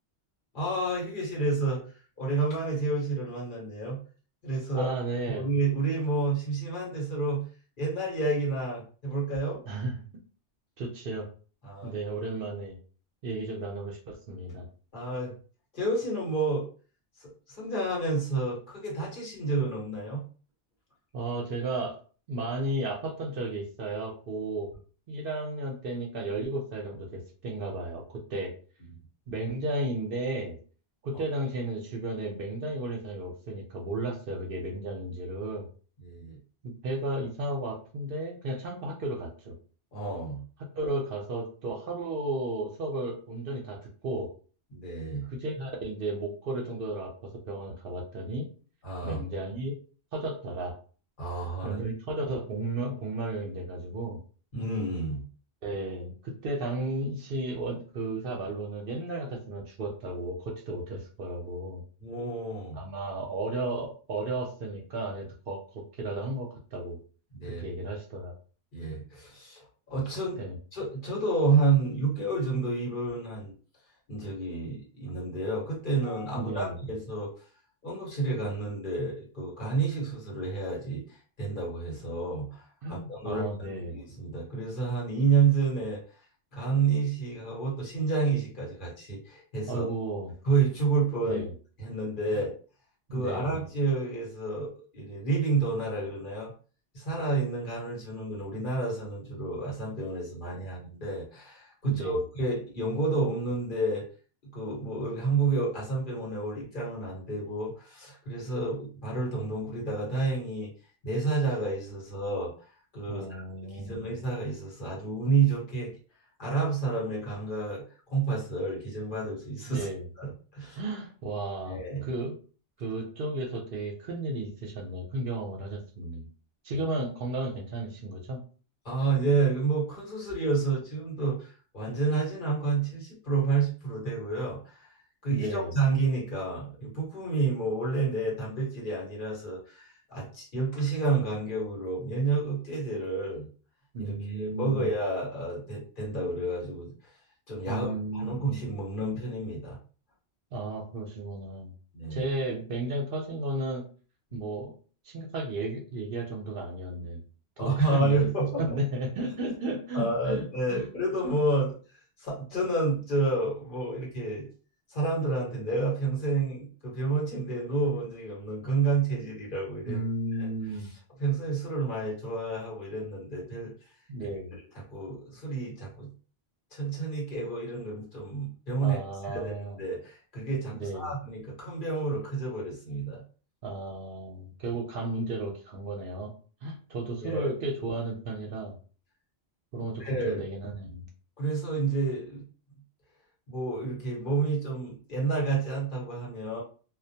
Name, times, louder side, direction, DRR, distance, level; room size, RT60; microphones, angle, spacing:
voice 1, 0.5-1.8 2.2-4.0 4.4-4.9 5.3-7.4 7.8-9.6 11.6-11.9 14.9-15.3 15.7-16.7 17.2-20.2 36.0-36.4 39.9-40.4 44.7-45.2 48.8-49.2 51.2-51.8 54.5-55.2 62.0-62.8 67.4-67.6 68.7-70.4 70.7-73.5 74.1-77.3 77.8-83.4 83.9-86.0 86.5-89.8 90.4-91.4 91.8-92.5 93.1-96.5 96.9-104.0 104.5-110.7 111.0-112.5 112.9-113.2 113.6-115.9 116.4-119.9 120.2-120.8 121.6-122.1 126.7-126.8 128.8-134.9 135.2-143.5 144.0-147.1 147.5-149.8 151.9-152.3 157.6-158.6 159.9-161.7 162.2-164.5 164.9-170.0 170.4-170.5 171.2-173.9 174.2-174.3 174.9-176.1 176.7-179.0 179.2-183.2 187.2-187.5 189.8-190.5 191.4-192.4 193.5-196.6, right 3 dB, 50° left, -5 dB, 1.1 m, -30 dB
voice 2, 4.7-5.4 9.7-10.0 10.8-11.3 11.8-12.8 13.2-14.7 21.1-22.0 22.3-24.7 25.1-28.5 29.3-30.6 31.0-35.7 36.6-39.5 40.6-44.3 45.3-48.5 49.0-49.7 50.1-50.8 51.6-54.2 55.6-61.8 62.7-67.0 67.4-68.3 70.4-70.6 76.3-76.8 82.8-84.0 89.7-90.3 91.2-91.5 92.3-92.4 93.1-93.6 101.8-102.2 113.1-114.0 119.7-120.1 120.8-122.4 122.8-126.3 126.6-128.4 135.3-135.7 143.9-144.9 147.7-148.5 150.5-151.7 152.1-153.9 154.3-154.7 155.0-157.2 157.6-158.2 158.7-160.4 160.7-160.8 169.9-170.9 174.1-174.6 178.8-179.8 180.7-181.1 183.6-186.3 186.6-188.7 189.7-191.0, right 2 dB, 65° right, 1 dB, 0.7 m, -34 dB
2.2 x 2.1 x 2.7 m, 0.39 s
omnidirectional pair, 1.1 m